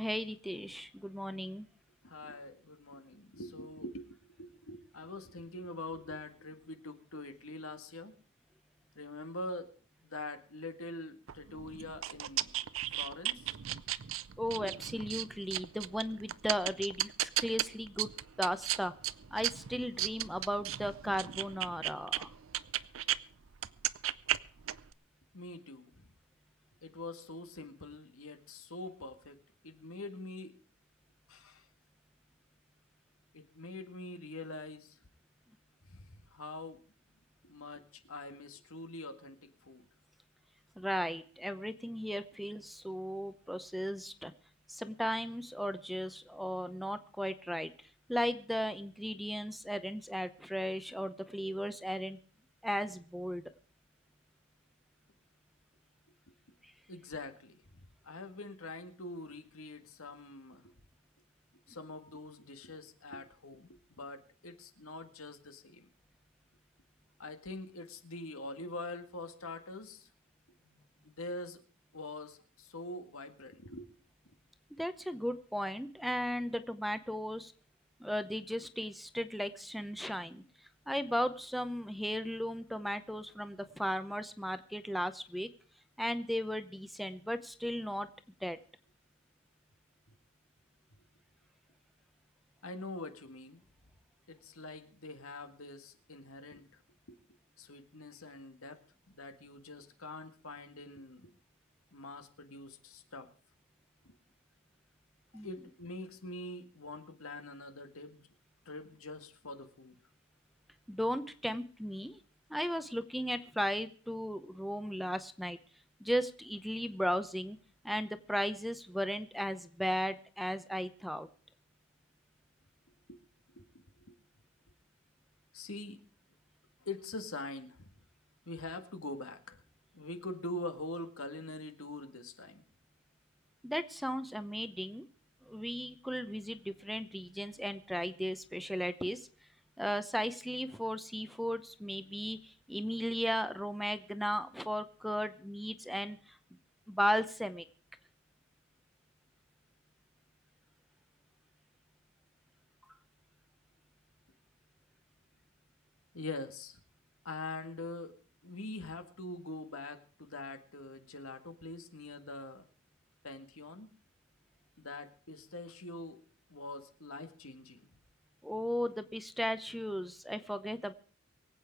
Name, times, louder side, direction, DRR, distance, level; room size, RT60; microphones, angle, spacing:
voice 1, 0.0-1.7 14.4-18.9 19.3-22.3 40.8-44.3 44.7-47.7 48.1-52.2 52.6-53.4 56.6-56.7 74.8-77.5 78.0-80.4 80.9-85.5 86.0-88.1 88.4-88.6 105.3-105.5 110.9-112.2 112.5-115.6 116.0-117.6 117.8-121.3 133.6-135.0 135.5-139.3 139.8-146.4 146.9-147.6 168.4-170.9, equal, ahead, 12 dB, 0.7 m, -36 dB
voice 2, 2.0-8.1 9.0-9.7 10.0-12.6 13.0-13.5 14.6-14.7 25.3-26.1 26.8-29.4 29.6-30.5 31.3-31.7 33.3-35.0 35.9-36.8 37.4-39.9 56.9-60.7 61.7-65.9 67.2-70.1 70.6-71.6 71.9-73.9 92.6-93.6 94.3-96.8 97.1-97.2 97.6-101.3 101.9-103.3 104.1-104.2 105.3-108.3 108.7-110.0 123.1-123.2 123.6-124.2 125.5-126.0 126.8-127.9 128.5-129.6 129.9-132.6 156.1-156.8 157.2-162.7 163.2-163.9 164.8-166.2 166.5-167.9, left 2 dB, 90° left, 8 dB, 2.0 m, -44 dB
sound 1, 11.3-23.2 23.5-24.9, right 13 dB, 75° right, 0.6 m, -36 dB
23.5 x 8.6 x 4.7 m, 0.44 s
head